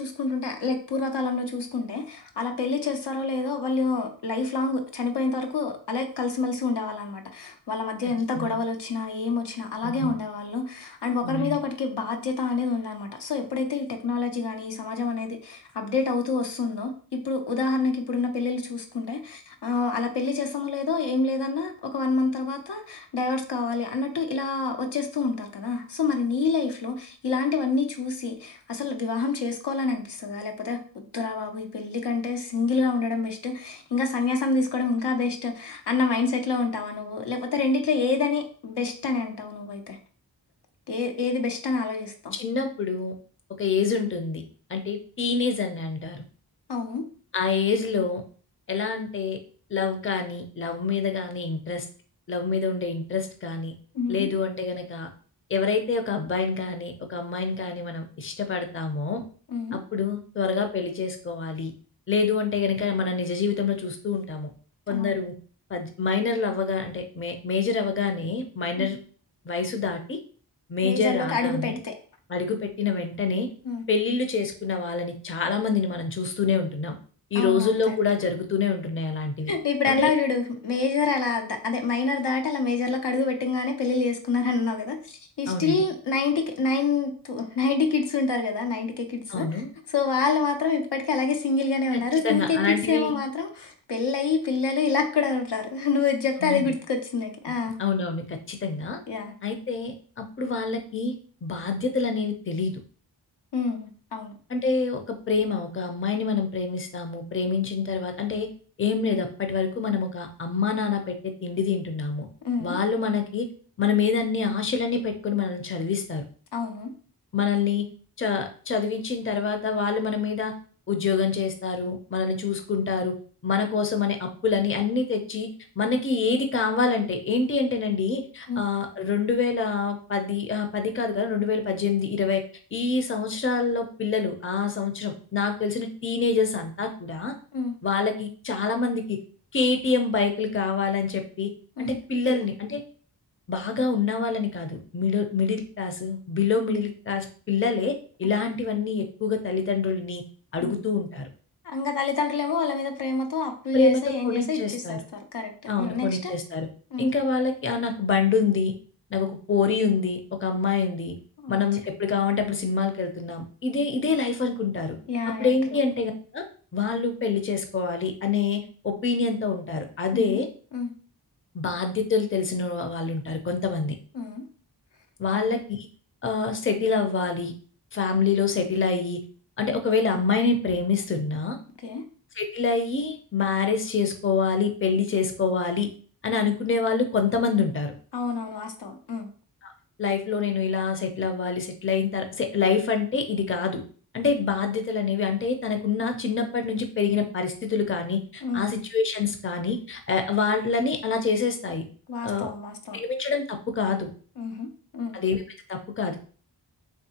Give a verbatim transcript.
చూసుకుంటుంటే like పూర్వకాలంలో చూసుకుంటే అలా పెళ్లి చేస్తారో లేదో వాళ్ళు లైఫ్ లాంగ్ చనిపోయేంత వరకు అలాగే కలిసిమెలిసి ఉండేవాళ్ళు అనమాట. వాళ్ళ మధ్య ఎంత గొడవలు వచ్చినా ఏమొచ్చినా అలాగే ఉండేవాళ్ళు. అండ్ ఒకరి మీద ఒకరికి బాధ్యత అనేది ఉందన్నమాట. సో ఎప్పుడైతే ఈ టెక్నాలజీ కానీ ఈ సమాజం అనేది అప్డేట్ అవుతూ వస్తుందో, ఇప్పుడు ఉదాహరణకి ఇప్పుడున్న పెళ్ళిళ్ళు చూసుకుంటే అలా పెళ్లి చేస్తామో లేదో ఏం లేదన్నా ఒక వన్ మంత్ తర్వాత డైవర్స్ కావాలి అన్నట్టు ఇలా వచ్చేస్తూ ఉంటారు కదా. సో మరి నీ లైఫ్లో ఇలాంటివన్నీ చూసి అసలు వివాహం చేసుకోవాలని అనిపిస్తుందా, లేకపోతే వద్దురా బాబు ఈ పెళ్ళి కంటే సింగిల్గా ఉండడం బెస్ట్, ఇంకా సన్యాసం తీసుకోవడం ఇంకా బెస్ట్ అన్న మైండ్ సెట్లో ఉంటావా నువ్వు, లేకపోతే రెండిట్లో ఏదని బెస్ట్ అని అంటావు నువ్వైతే? ఏ ఏది బెస్ట్ అని ఆలోచిస్తావు? చిన్నప్పుడు ఒక ఏజ్ ఉంటుంది, అంటే టీనేజ్ అని అంటారు. అవును. ఆ ఏజ్లో ఎలా అంటే లవ్ కానీ లవ్ మీద కానీ ఇంట్రెస్ట్ లవ్ మీద ఉండే ఇంట్రెస్ట్ కానీ లేదు అంటే కనుక ఎవరైతే ఒక అబ్బాయిని కానీ ఒక అమ్మాయిని కానీ మనం ఇష్టపడతామో అప్పుడు త్వరగా పెళ్లి చేసుకోవాలి, లేదు అంటే కనుక మన నిజ జీవితంలో చూస్తూ ఉంటాము కొందరు మైనర్ అవ్వగా అంటే మే మేజర్ అవ్వగానే మైనర్ వయసు దాటి మేజర్ అడుగు పెడితే అడుగు పెట్టిన వెంటనే పెళ్ళిళ్ళు చేసుకున్న వాళ్ళని చాలా మందిని మనం చూస్తూనే ఉంటున్నాం. ఈ రోజుల్లో కూడా జరుగుతూనే ఉంటున్నాయి అలాంటివి. ఇప్పుడు అలా చూడు, మేజర్ అలా అదే మైనర్ దాటి అలా మేజర్లో అడుగు పెట్టగానే పెళ్ళిళ్ళు చేసుకున్నారు అన్నావు కదా. ఈ still ninety nine ninety kids ఉంటారు కదా, నైన్టీ కిడ్స్. సో వాళ్ళు మాత్రం ఇప్పటికీ అలాగే సింగిల్ గానే ఉన్నారు. కిడ్స్ ఏమో మాత్రం పెళ్ళయి పిల్లలు ఇలా కూడా ఉంటారు. నువ్వు చెప్తే అది గుర్తుకొచ్చింది. అవునవును, ఖచ్చితంగా. అయితే అప్పుడు వాళ్ళకి బాధ్యతలు అనేవి తెలీదు. అంటే ఒక ప్రేమ, ఒక అమ్మాయిని మనం ప్రేమిస్తాము, ప్రేమించిన తర్వాత అంటే ఏం లేదు, అప్పటి వరకు మనం ఒక అమ్మా నాన్న పెట్టే తిండి తింటున్నాము. వాళ్ళు మనకి మన మీద అన్ని ఆశలన్నీ పెట్టుకొని మనల్ని చదివిస్తారు. మనల్ని చ చదివించిన తర్వాత వాళ్ళు మన మీద ఉద్యోగం చేస్తారు, మనల్ని చూసుకుంటారు, మన కోసం అనే అప్పులని అన్నీ తెచ్చి మనకి ఏది కావాలంటే ఏంటి అంటేనండి రెండు వేల పది పది కాదు కదా రెండు వేల పద్దెనిమిది ఇరవై ఈ సంవత్సరాల్లో పిల్లలు, ఆ సంవత్సరం నాకు తెలిసిన టీనేజర్స్ అంతా కూడా వాళ్ళకి చాలా మందికి కేటీఎం బైకులు కావాలని చెప్పి, అంటే పిల్లల్ని అంటే బాగా ఉన్న వాళ్ళని కాదు, middle middle class below middle class పిల్లలే ఇలాంటివన్నీ ఎక్కువగా తల్లిదండ్రులని అడుగుతూ ఉంటారు. ఇంకా తల్లిదండ్రులేమో వాళ్ళ మీద ప్రేమతో అప్పులు చేస్తారు. ఇంకా వాళ్ళకి నాకు బండి ఉంది, నాకు ఒక పోరి ఉంది, ఒక అమ్మాయి ఉంది, మనం ఎప్పుడు కావాలంటే అప్పుడు సినిమాలకు వెళ్తున్నాం, ఇదే ఇదే లైఫ్ అనుకుంటారు. అప్పుడు ఏంటి అంటే కనుక వాళ్ళు పెళ్లి చేసుకోవాలి అనే ఒపీనియన్తో ఉంటారు. అదే బాధ్యతలు తెలిసిన వాళ్ళు ఉంటారు కొంతమంది, వాళ్ళకి సెటిల్ అవ్వాలి, ఫ్యామిలీలో సెటిల్ అయ్యి, అంటే ఒకవేళ అమ్మాయిని ప్రేమిస్తున్నా సెటిల్ అయ్యి మ్యారేజ్ చేసుకోవాలి, పెళ్లి చేసుకోవాలి అని అనుకునే వాళ్ళు కొంతమంది ఉంటారు. అవునవును, వాస్తవం. లైఫ్లో నేను ఇలా సెటిల్ అవ్వాలి, సెటిల్ అయిన తర్వాత లైఫ్ అంటే ఇది కాదు, అంటే బాధ్యతలు అనేవి అంటే తనకున్న చిన్నప్పటి నుంచి పెరిగిన పరిస్థితులు కానీ ఆ సిచ్యువేషన్స్ కానీ వాళ్ళని అలా చేసేస్తాయి. ప్రేమించడం తప్పు కాదు, అదేమి పెద్ద తప్పు కాదు.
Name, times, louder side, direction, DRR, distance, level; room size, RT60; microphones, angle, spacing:
voice 1, 0.0-40.0 40.9-42.3 46.7-47.0 53.9-54.3 59.5-59.8 64.9-65.3 68.8-69.0 70.8-72.0 73.6-73.9 77.3-78.0 79.5-89.6 89.9-97.8 99.1-99.3 103.5-104.3 112.4-112.8 116.5-116.9 128.5-128.7 137.5-137.8 141.8-142.4 148.2-148.3 150.6-150.7 151.6-156.3 156.9-157.1 161.4-161.7 165.1-165.8 170.1-170.4 170.7-170.9 174.1-174.4 175.3-175.5 181.8-182.0 188.1-189.3 198.4-198.7 202.1-203.0 204.4-204.7 204.9-205.2, left 4 dB, 80° left, 5 dB, 0.6 m, -27 dB
voice 2, 9.8-10.1 11.2-11.6 42.4-43.1 43.6-44.4 44.7-46.2 47.3-48.2 48.7-49.4 49.7-51.9 52.3-53.7 54.1-55.1 55.5-59.2 59.7-61.7 62.1-64.5 64.9-65.3 65.7-69.0 69.5-70.2 70.7-71.8 72.3-73.5 73.9-76.9 77.3-79.5 79.9-80.1 85.5-85.8 89.3-89.7 92.2-93.2 96.4-96.7 97.8-99.0 99.4-101.1 101.4-102.7 104.5-108.5 108.8-112.3 112.6-113.5 113.8-116.2 117.3-117.8 118.2-120.5 120.9-123.1 123.4-125.5 125.8-132.4 132.7-137.3 137.8-139.2 139.5-141.5 141.8-142.8 143.5-147.9 148.2-150.2 150.5-151.3 153.7-155.0 155.7-156.7 157.0-158.7 159.1-161.1 161.5-165.0 165.4-166.4 166.7-170.5 171.5-173.9 175.2-175.8 176.2-177.5 177.9-179.2 179.6-181.6 182.4-185.9 186.2-187.9 189.6-189.7 190.0-193.8 194.1-201.8 202.2-202.5 202.9-204.1 205.1-205.4 205.7-206.2, left 5 dB, 30° left, 6 dB, 0.5 m, -26 dB
3.5 x 2.7 x 2.8 m, 0.42 s
wide cardioid pair, 60°, 41 cm